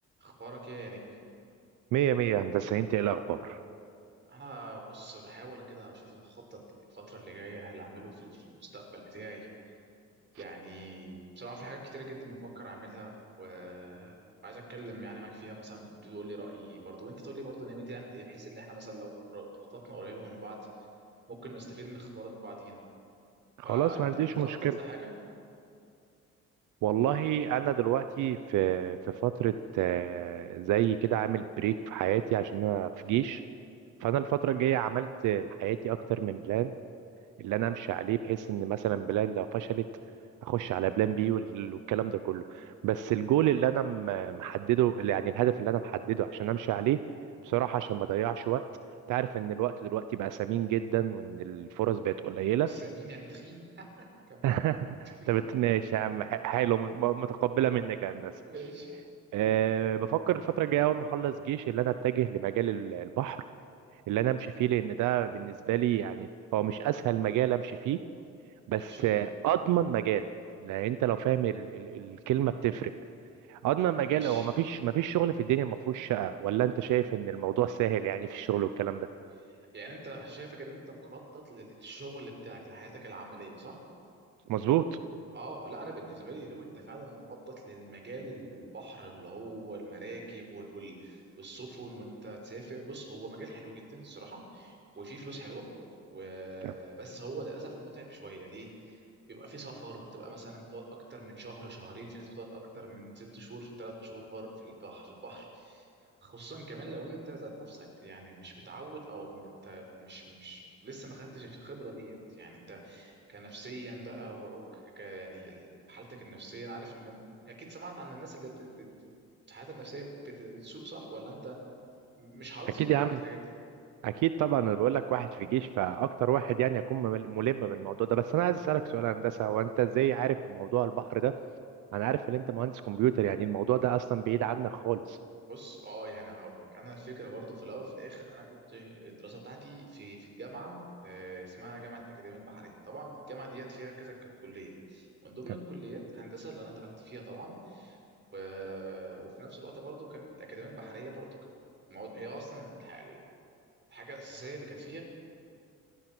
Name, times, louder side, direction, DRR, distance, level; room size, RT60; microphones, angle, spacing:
voice 1, 0.2-1.0 4.3-6.6 6.9-9.8 10.4-14.1 14.4-20.6 21.3-22.8 23.6-25.1 52.6-54.4 55.2-55.3 58.4-58.9 68.7-69.1 73.9-74.5 78.5-78.7 79.7-83.8 85.3-95.7 96.1-105.9 106.2-119.1 119.5-121.6 122.2-123.4 135.4-148.0 148.3-151.3 151.9-153.2 153.9-155.0, right 2 dB, 35° right, 1 dB, 5.9 m, -44 dB
voice 2, 1.9-3.6 23.6-24.8 26.8-33.4 34.0-36.7 37.4-39.8 40.4-47.0 47.4-48.6 49.1-52.7 54.4-58.3 59.3-63.4 64.1-68.0 68.7-70.3 70.6-72.9 73.5-79.1 84.5-84.8 96.6-96.7 122.8-123.2 124.0-131.3 131.9-135.2, right 12 dB, 85° right, 11 dB, 0.8 m, -29 dB
25.5 x 19.0 x 6.2 m, 2.5 s
cardioid pair, 90°, 30 cm